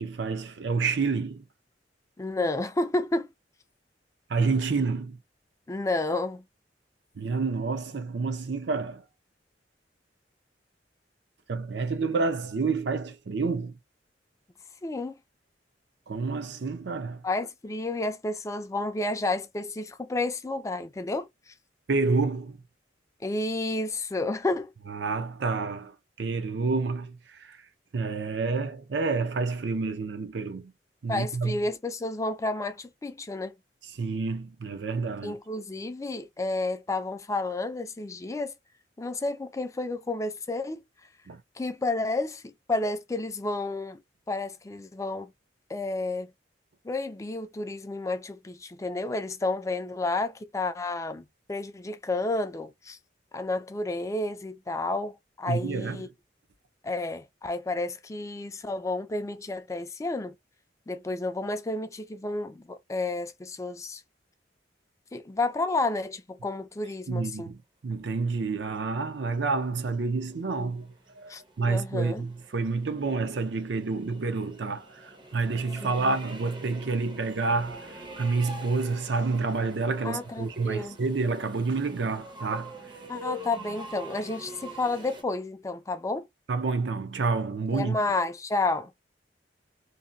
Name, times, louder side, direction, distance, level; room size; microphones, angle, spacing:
voice 1, 0.0-1.4 4.3-5.2 7.2-9.0 11.5-13.8 16.1-17.2 21.9-22.6 24.9-27.6 27.9-30.7 31.0-31.5 33.9-35.4 41.3-41.4 55.5-56.1 67.1-82.7 86.5-88.0, right 4 dB, 70° right, 0.6 m, -29 dB
voice 2, 2.2-3.3 5.7-6.4 14.8-15.2 17.2-21.5 23.2-24.7 31.1-33.5 35.2-38.5 39.0-40.8 41.6-44.0 44.3-45.3 45.7-46.3 46.8-53.0 53.3-56.1 56.8-60.3 60.9-64.0 65.1-67.5 71.3-72.2 75.8-76.1 80.0-81.0 83.1-86.3 87.7-88.9, left 2 dB, 15° left, 0.4 m, -31 dB
sound 1, 69.3-85.2, right 1 dB, 25° right, 0.6 m, -45 dB
2.8 x 2.1 x 2.5 m
head